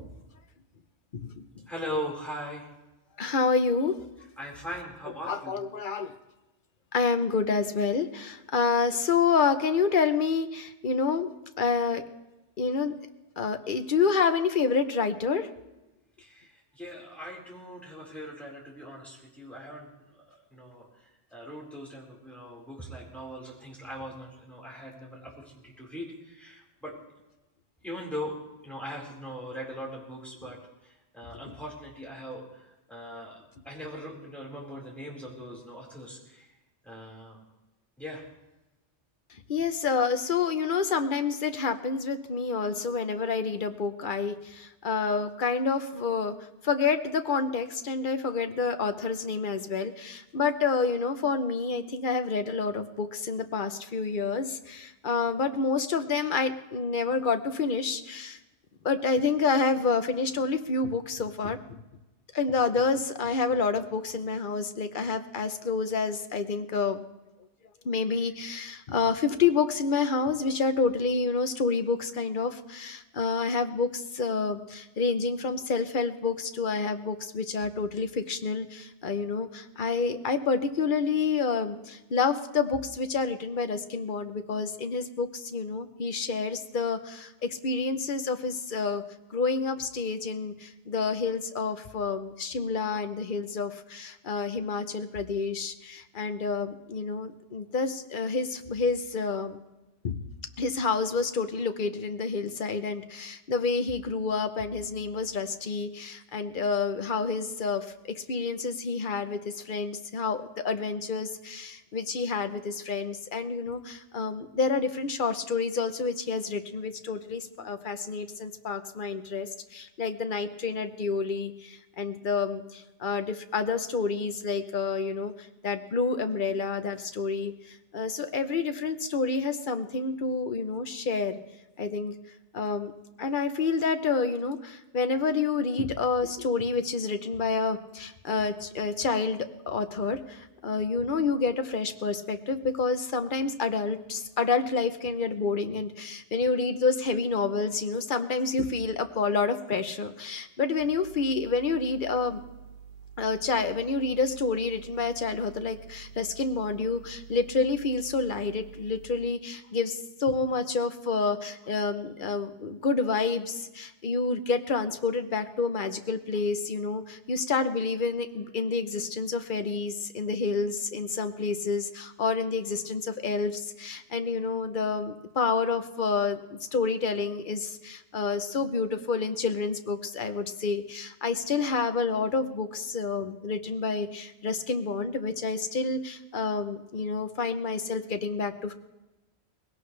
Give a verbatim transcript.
Hello, hi. How are you? I'm fine. How about you? I am good as well. Uh, so, uh, can you tell me, you know, uh, you know, uh, do you have any favorite writer? Yeah, I don't have a favorite writer to be honest with you. I haven't, uh, you know, uh, wrote those type of you know books like novels or things. I was not, you know, I had never opportunity to read. But even though you know I have you know read a lot of books, but uh, unfortunately I have uh, I never you know remember the names of those you know authors. Uh, yeah, Yes, uh, so you know, sometimes it happens with me also. Whenever I read a book, I uh, kind of uh, forget the context and I forget the author's name as well. But uh, you know, for me, I think I have read a lot of books in the past few years, uh, but most of them I never got to finish. But I think I have uh, finished only few books so far, and the others I have a lot of books in my house. Like I have as close as I think. Uh, maybe uh, fifty books in my house which are totally you know story books kind of. uh, I have books uh, ranging from self-help books to I have books which are totally fictional. uh, you know i i particularly um love the books which are written by Ruskin Bond, because in his books you know he shares the experiences of his uh, growing up stage in the hills of um, Shimla and the hills of uh, Himachal Pradesh. And um you know thus uh, his his um his house was totally located in the hillside, and the way he grew up, and his name was Rusty, and uh, how his uh, f- experiences he had with his friends, how the adventures which he had with his friends. And you know um, there are different short stories also which he has written, which totally sp- uh, fascinates and sparks my interest, like The Night Train at Dioli, and the um, uh, diff- other stories like uh, you know that Blue Umbrella, that story. Uh, so every different story has something to you know share, I think. um, and I feel that uh, you know whenever you read a story which is written by a, a, ch- a child author, uh, you know you get a fresh perspective, because sometimes adults adult life can get boring, and when you read those heavy novels, you know sometimes you feel a po- lot of pressure. But when you feel when you read a a child when you read a story written by a child author like Ruskin Bond, you literally feel so light. It literally gives so much of uh, um, uh, good vibes. You get transported back to a magical place. You know you start believing in the existence of fairies in the hills in some places, or in the existence of elves. And you know the power of uh, storytelling is uh, so beautiful in children's books, I would say. I still have a lot of books um written by Ruskin Bond, which I still, um, you know, find myself getting back to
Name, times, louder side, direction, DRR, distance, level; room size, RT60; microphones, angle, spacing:
voice 1, 1.1-1.4 3.2-4.0 5.2-6.1 6.9-11.3 11.6-12.0 12.6-12.9 13.4-15.5 39.5-46.3 46.6-58.4 58.8-61.8 62.3-67.0 67.8-89.0 89.3-99.6 100.0-100.2 100.6-131.4 131.8-132.1 132.5-132.9 133.2-152.4 153.2-176.4 176.7-188.7, left 4 dB, 50° left, 9 dB, 1.0 m, -28 dB
voice 2, 1.7-2.7 4.2-5.6 16.2-26.9 27.8-36.5 36.8-37.4 38.0-38.3, equal, ahead, -4 dB, 4.5 m, -40 dB
sound 1, 150.8-159.1, right 7 dB, 50° right, 1.1 m, -48 dB
20.5 x 17.0 x 3.3 m, 1.0 s
omnidirectional pair, 1.2 m